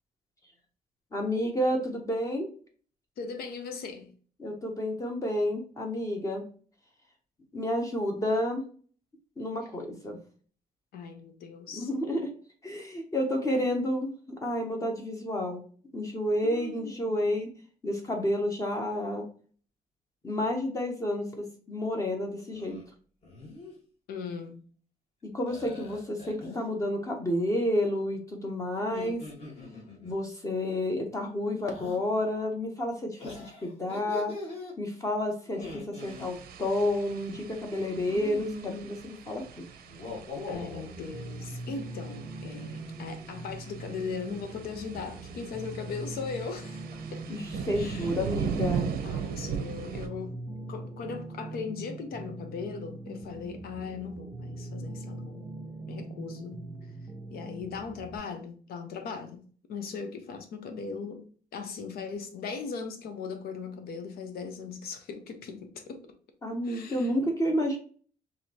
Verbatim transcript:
Amiga, tudo bem? Tudo bem, e você? Eu tô bem também. Amiga, me ajuda numa coisa. Ai, meu Deus. Eu tô querendo, ai, mudar de visual. Enjoei, Hum, enjoei desse cabelo já há mais de dez anos, desse- morena desse jeito. hum. E como eu sei que você sempre tá mudando o cabelo e tudo mais, você tá ruiva agora, me fala se é difícil de cuidar, me fala se é difícil acertar o tom, me indica cabeleireiros, quero que você me fala tudo. Ai, meu Deus. Então, é, a, a parte do cabeleireiro eu não vou poder ajudar, porque quem faz meu cabelo sou eu. Você jura, amiga? Sim, eu. co- Quando eu aprendi a pintar meu cabelo, eu falei, ah, eu não vou mais fazer em salão. Me recuso. E aí dá um trabalho? Dá um trabalho. Mas sou eu que faço meu cabelo. Assim, faz dez anos que eu mudo a cor do meu cabelo e faz dez anos que sou eu que pinto. Amiga, eu nunca que eu imaginei.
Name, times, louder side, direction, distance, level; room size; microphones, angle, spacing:
voice 1, 1.1-2.5 4.4-6.4 7.5-8.6 9.4-10.2 11.7-12.3 12.6-14.1 14.4-15.6 15.9-17.5 17.8-19.2 20.2-22.8 25.2-29.2 30.0-34.3 34.8-39.6 47.3-48.9 66.4-67.8, left 1 dB, 20° left, 0.7 m, -30 dB
voice 2, 3.2-4.1 10.9-11.9 16.4-17.2 24.1-24.6 40.5-46.8 47.1-47.2 47.7-48.1 49.0-50.3 50.7-55.5 55.8-56.6 57.3-61.2 61.5-66.1 66.6-67.1, left 5 dB, 85° left, 0.9 m, -39 dB
sound 1, 22.5-22.9 23.2-23.7 25.5-26.7 28.8-30.2 31.6-32.0 33.2-34.7 35.5-36.3 37.7-38.8 39.8-40.8, left 3 dB, 40° left, 1.3 m, -41 dB
sound 2, 36.0-50.1, right 7 dB, 85° right, 0.7 m, -39 dB
sound 3, 40.5-58.2, right 2 dB, 15° right, 0.4 m, -42 dB
4.9 x 2.9 x 2.8 m
cardioid pair, 175°, 15 cm